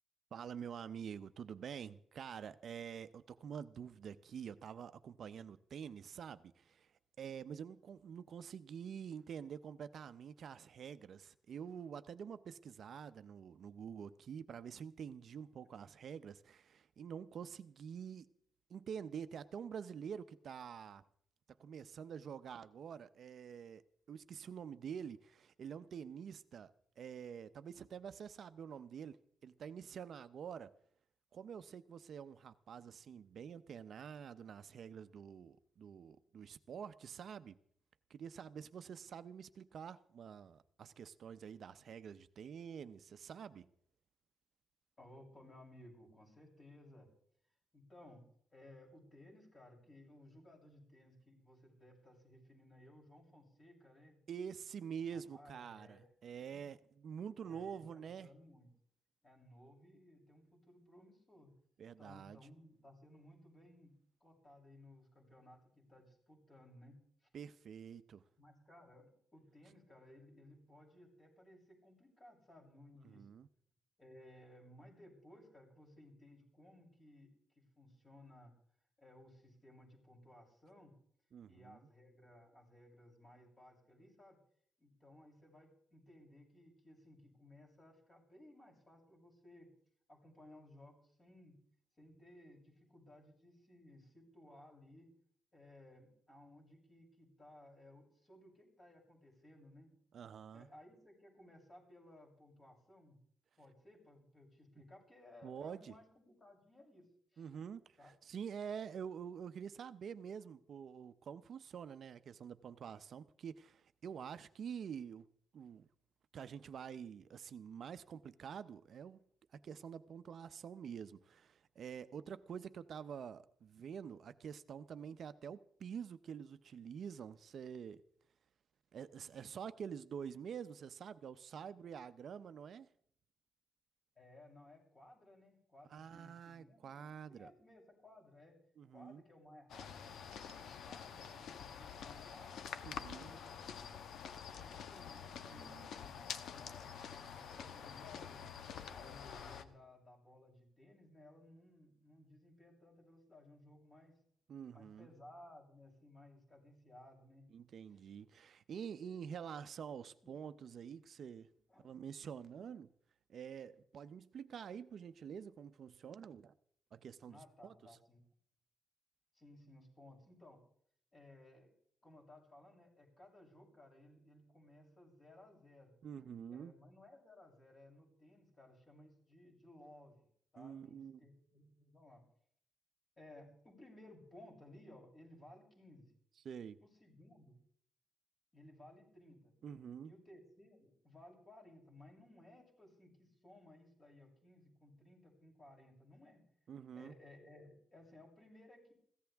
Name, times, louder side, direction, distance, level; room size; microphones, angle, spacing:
voice 1, 0.3-6.9 7.2-18.3 18.7-21.0 21.6-23.8 24.1-29.2 29.4-30.7 31.3-37.6 38.1-43.7 54.3-58.3 61.8-62.4 67.3-68.2 73.0-73.5 81.3-81.8 100.1-100.7 105.4-105.9 107.4-115.3 115.5-115.9 116.3-119.2 119.6-128.0 128.9-132.9 135.9-137.5 138.8-139.2 142.8-143.3 145.4-146.0 154.5-155.1 157.5-161.5 161.8-162.9 163.3-166.5 166.9-167.7 176.0-176.7 180.6-181.2 186.4-186.8 189.6-190.1 196.7-197.1, right 7 dB, 60° right, 0.6 m, -47 dB
voice 2, 45.0-47.1 47.7-48.2 48.5-54.1 55.1-56.1 56.4-56.7 57.4-58.7 59.2-61.5 62.0-63.9 64.2-65.6 65.9-67.3 68.4-73.3 74.0-78.5 79.0-80.9 81.5-84.4 84.8-89.7 90.1-91.6 92.0-95.1 95.5-99.9 100.5-103.2 103.6-107.1 107.3-107.5 108.0-108.1 134.2-138.6 138.9-139.9 140.6-143.8 144.6-146.2 146.4-146.9 147.2-148.5 148.9-154.1 154.7-157.5 157.9-158.0 160.2-160.3 161.7-162.1 167.3-168.2 169.3-170.6 171.1-171.7 172.0-175.9 176.5-180.3 180.5-182.2 183.2-186.1 186.8-187.6 188.5-189.6 190.0-196.4 196.9-198.9, left 1 dB, 30° left, 7.4 m, -60 dB
sound 1, 139.7-149.6, left 7 dB, 75° left, 1.2 m, -48 dB
22.0 x 16.5 x 3.5 m
cardioid pair, 110°, 0 cm